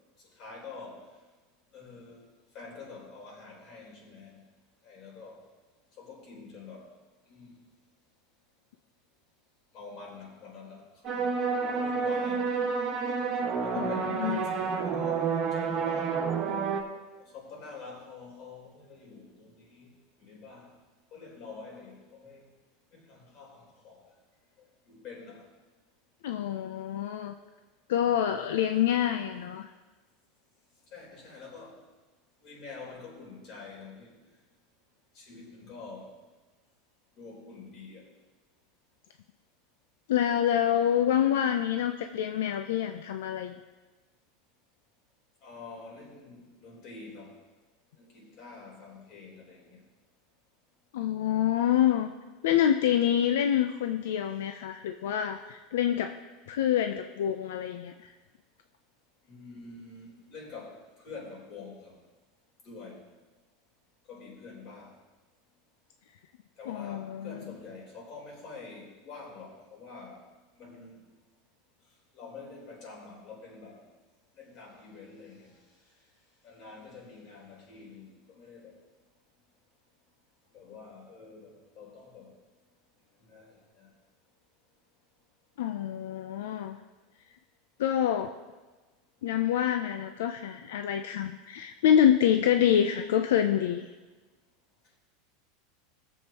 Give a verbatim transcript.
สุดท้ายก็เออแฟนก็แบบเอาอาหารให้ใช่ไหมให้แล้วก็เขาก็กินจนแบบเมามันอ่ะวันนั้นอ่ะเขาก็น่ารักเขาเขาไม่มาอยู่ตรงนี้อยู่ในบ้านก็เรียบร้อยเลยเขาไม่ไม่ทำข้าวทำของอยู่เป็นอ่ะอ๋อก็เลี้ยงง่ายอะเนาะใช่ใช่แล้วก็วีแมวมันก็อุ่นใจชีวิตมันก็รวมอุ่นดีอ่ะแล้วแล้วว่างๆนี้นอกจากเลี้ยงแมวพี่อยากทำอะไรอ๋อเล่นดนตรีครับเล่นกีตาร์ฟังเพลงอะไรอย่างเงี้ยอ๋อเล่นดนตรีนี้เล่นคนเดียวไหมคะหรือว่าเล่นกับเพื่อนกับวงอะไรเงี้ยอืมเล่นกับเพื่อนกับวงครับด้วยก็มีเพื่อนบ้างแต่ว่าเพื่อนส่วนใหญ่เขาก็ไม่ค่อยว่างหรอกเพราะว่ามันเราไม่ได้เล่นประจำอ่ะเราเป็นแบบเล่นตามอีเวนต์เลยนานๆก็จะมีงานมาทีก็ไม่ได้แบบแบบว่าเออเราต้องแบบงานนะอ๋อก็ยามว่างอะนะก็หาอะไรทำเล่นดนตรีก็ดีค่ะก็เพลินดี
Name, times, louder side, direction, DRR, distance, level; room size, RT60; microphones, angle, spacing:
voice 1, 0.4-1.1 1.7-2.3 2.5-4.4 4.8-5.4 6.0-6.9 7.3-7.6 9.7-11.4 11.7-12.6 13.6-16.2 17.2-20.8 21.1-22.5 22.9-24.1 24.9-25.4 28.1-28.5 30.9-31.8 32.4-34.2 35.1-36.1 37.2-38.1 45.4-47.4 48.0-49.8 59.3-62.0 62.6-63.0 64.1-65.0 66.6-70.3 70.6-71.0 72.1-73.8 74.4-75.6 76.4-78.8 80.5-82.4 83.2-83.9, left 4 dB, 45° left, -3 dB, 3.8 m, -46 dB
sound 1, 11.0-16.8, right 5 dB, 35° right, 1.8 m, -29 dB
voice 2, 14.1-14.5 26.2-27.3 27.9-29.7 40.1-43.5 50.9-52.1 52.4-56.1 56.5-58.1 66.7-67.4 85.6-86.8 87.8-88.3 89.2-93.9, left 10 dB, 90° left, 7 dB, 0.5 m, -26 dB
21.0 x 7.3 x 3.0 m, 1.2 s
supercardioid pair, 145°, 0 cm